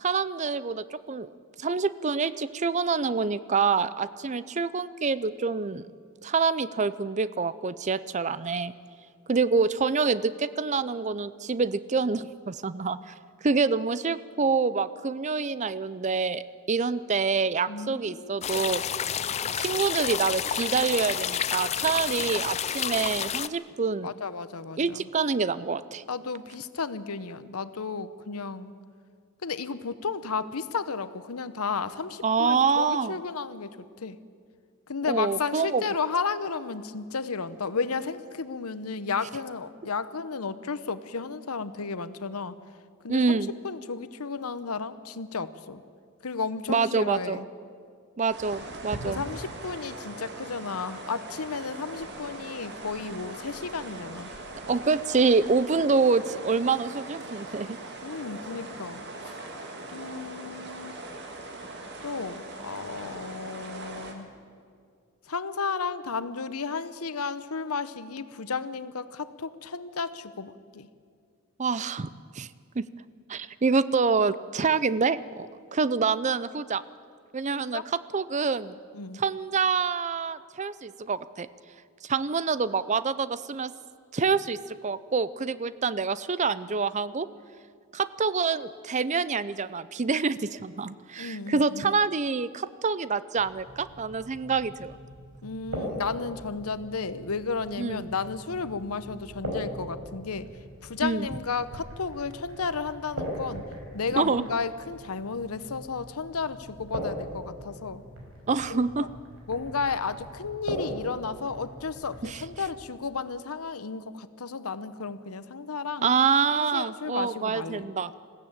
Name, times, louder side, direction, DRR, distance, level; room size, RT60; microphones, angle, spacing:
voice 1, 0.0-1.3 1.6-5.9 6.2-8.7 9.3-13.1 13.4-16.4 16.7-18.8 19.6-24.1 24.8-26.0 32.2-33.1 35.1-35.8 43.1-43.5 46.7-47.4 48.2-49.2 54.7-57.8 71.6-72.1 72.3-72.5 72.8-72.9 73.3-76.8 77.3-77.8 78.1-78.8 79.2-81.5 82.1-83.7 84.1-87.3 87.9-95.0 97.8-98.0 101.0-101.3 104.2-104.4 108.5-109.1 116.0-118.1, right 5 dB, 35° right, 16 dB, 0.5 m, -26 dB
voice 2, 17.7-18.6 24.0-25.1 26.1-28.7 29.4-34.2 34.9-42.5 43.0-45.8 46.2-47.5 49.1-54.3 58.0-59.3 59.9-61.0 62.0-64.3 65.3-70.9 77.7-77.8 78.9-79.2 91.2-91.9 95.4-103.7 103.9-108.0 108.7-109.1 109.5-116.0 116.5-117.9, left 4 dB, 90° left, 14 dB, 0.9 m, -33 dB
sound 1, 18.4-23.5, left 8 dB, 30° left, 0.4 m, -30 dB
sound 2, 48.3-64.1, right 2 dB, 50° right, 2.2 m, -40 dB
sound 3, 93.3-112.7, equal, 65° right, 5.4 m, -40 dB
21.0 x 16.0 x 8.8 m, 2.2 s
head